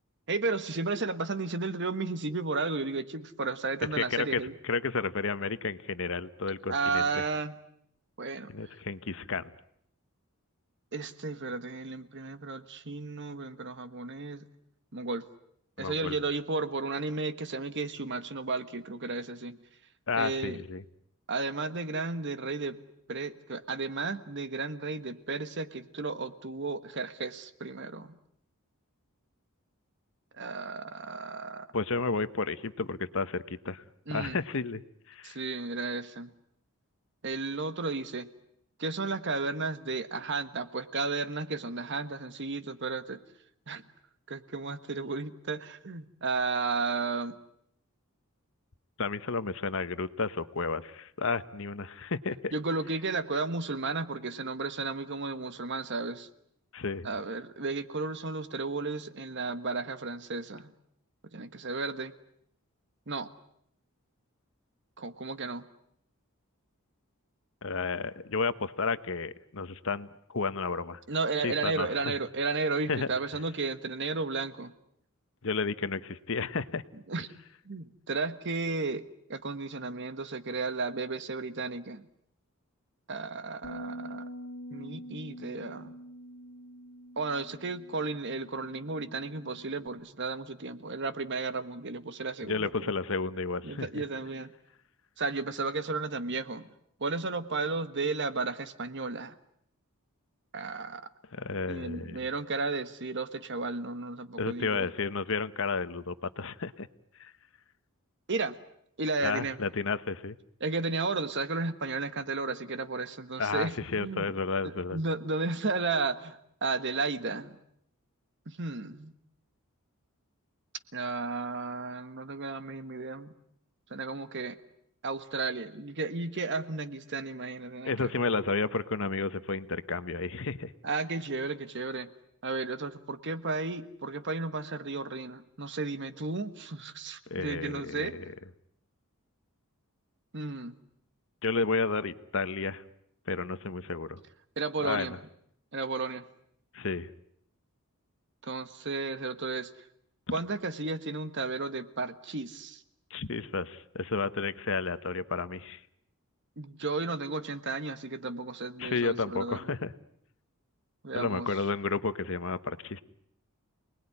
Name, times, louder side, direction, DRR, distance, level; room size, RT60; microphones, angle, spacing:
voice 1, 0.3-4.5 6.7-7.5 8.2-8.5 10.9-14.4 14.9-15.3 15.8-19.6 20.1-20.6 21.3-22.8 23.1-28.2 30.4-31.7 34.1-34.4 35.2-36.3 37.2-38.3 38.8-43.2 43.7-43.8 44.3-47.3 52.5-56.3 57.0-60.7 61.3-62.1 63.1-63.3 65.0-65.7 71.1-74.7 77.1-77.3 77.6-79.0 79.3-82.1 83.1-84.2 84.7-85.9 87.2-92.9 93.6-94.5 95.2-96.7 97.0-99.3 100.5-101.0 101.7-104.9 108.3-108.6 109.0-109.7 110.6-114.3 114.6-117.6 118.5-119.1 120.9-123.3 123.9-124.6 125.0-128.1 130.8-132.1 132.4-138.2 140.3-140.8 144.6-145.2 145.7-146.3 148.4-149.7 150.3-152.8 156.6-159.7 161.0-161.5, right 3 dB, 55° right, 12 dB, 1.4 m, -33 dB
voice 2, 4.0-7.2 8.5-9.4 15.8-16.1 20.1-20.8 31.7-33.8 34.1-34.8 35.1-35.4 49.0-52.5 56.7-57.1 67.6-71.0 71.4-71.9 72.9-73.1 75.4-76.8 92.4-93.9 101.3-102.2 104.4-106.9 107.2-107.3 109.2-110.3 113.4-115.0 127.8-130.7 137.3-138.1 141.4-142.8 143.3-144.2 144.8-145.1 146.7-147.1 153.1-155.8 158.8-159.9 161.1-163.0, left 4 dB, 65° left, 13 dB, 1.1 m, -32 dB
Bass guitar, 83.6-89.9, equal, 85° left, 2.2 m, -45 dB
28.5 x 20.0 x 9.8 m, 0.72 s
head